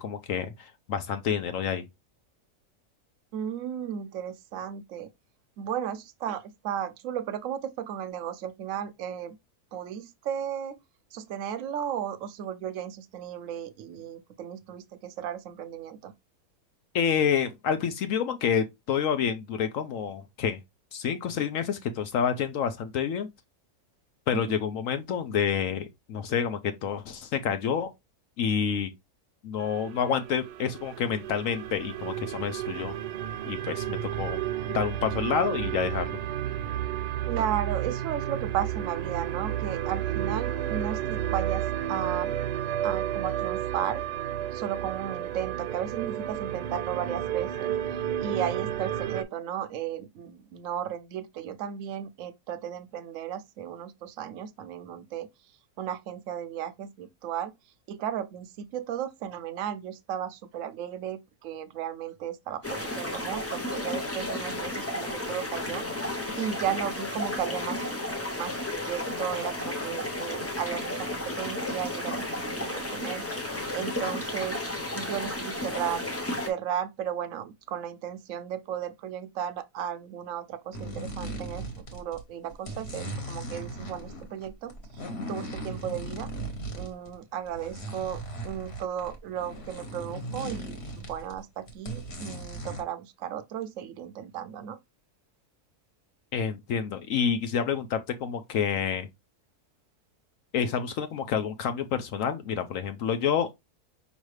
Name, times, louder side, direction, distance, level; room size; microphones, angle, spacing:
voice 1, 0.0-1.9 16.9-20.6 20.9-23.3 24.3-27.9 28.4-28.9 29.4-32.9 33.5-34.4 34.7-36.2 96.3-99.1 100.5-103.5, left 7 dB, 65° left, 0.9 m, -28 dB
voice 2, 3.3-5.1 5.6-9.4 9.7-10.8 11.1-16.1 24.3-24.6 37.2-42.3 42.8-44.0 44.5-47.7 48.2-55.3 55.8-57.5 57.9-73.2 73.7-74.6 74.9-76.1 76.5-86.3 86.7-94.8, right 9 dB, 65° right, 0.9 m, -35 dB
sound 1, 29.6-49.2, right 11 dB, 90° right, 1.2 m, -32 dB
sound 2, 62.6-76.5, left 1 dB, 15° left, 0.4 m, -33 dB
sound 3, 80.7-82.2 82.5-87.2 87.5-91.4 91.7-92.8, right 1 dB, 45° left, 1.5 m, -38 dB
5.2 x 3.1 x 3.1 m
omnidirectional pair, 1.6 m